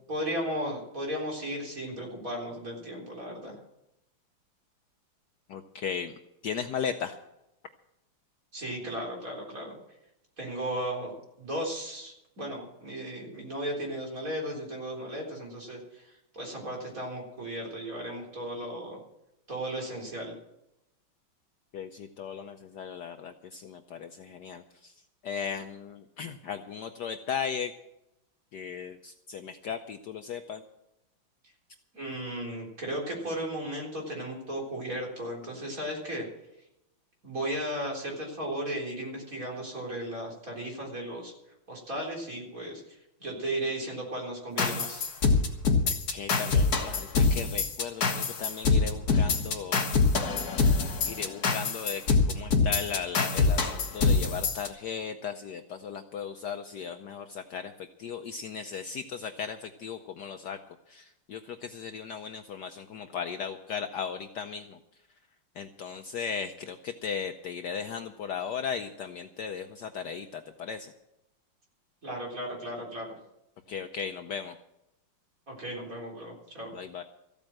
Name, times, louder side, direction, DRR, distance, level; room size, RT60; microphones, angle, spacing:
voice 1, 0.1-3.6 8.5-9.8 10.4-19.0 19.5-20.3 31.9-36.3 37.2-41.3 41.7-45.1 72.0-73.1 75.5-76.7, right 1 dB, 40° right, -1 dB, 4.3 m, -35 dB
voice 2, 5.5-6.2 6.4-7.1 21.7-24.9 25.2-27.7 28.5-30.6 45.9-49.8 51.1-57.7 58.0-60.6 60.9-64.8 65.6-70.9 73.7-74.5 76.7-77.0, left 7 dB, 65° left, 6 dB, 1.1 m, -36 dB
sound 1, 44.6-54.7, left 4 dB, 50° left, 1.9 m, -25 dB
14.5 x 8.8 x 7.6 m, 0.86 s
omnidirectional pair, 2.3 m